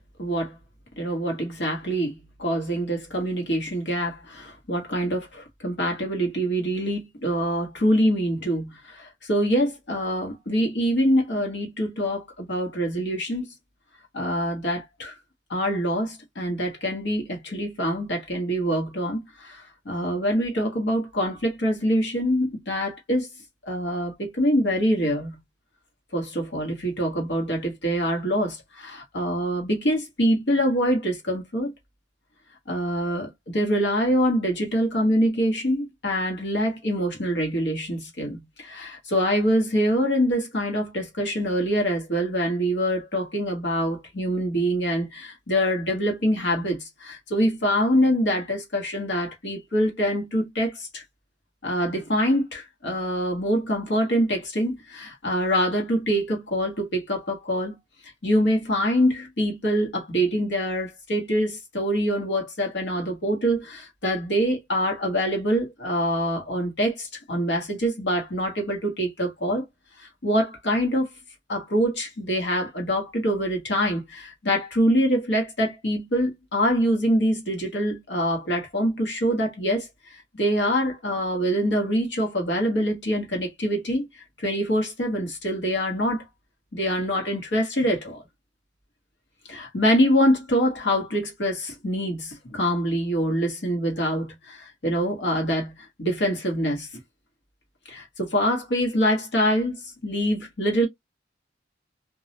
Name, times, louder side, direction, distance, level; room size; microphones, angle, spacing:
voice 1, 0.2-0.6 1.0-13.4 14.1-15.2 15.5-23.3 23.7-25.4 26.1-31.7 32.7-51.0 51.6-57.8 58.2-69.6 70.0-71.1 71.5-79.9 80.4-84.1 84.4-86.2 86.7-88.2 89.5-95.7 96.0-96.9 97.9-100.9, equal, 65° left, 0.9 m, -25 dB
2.2 x 2.0 x 2.7 m
head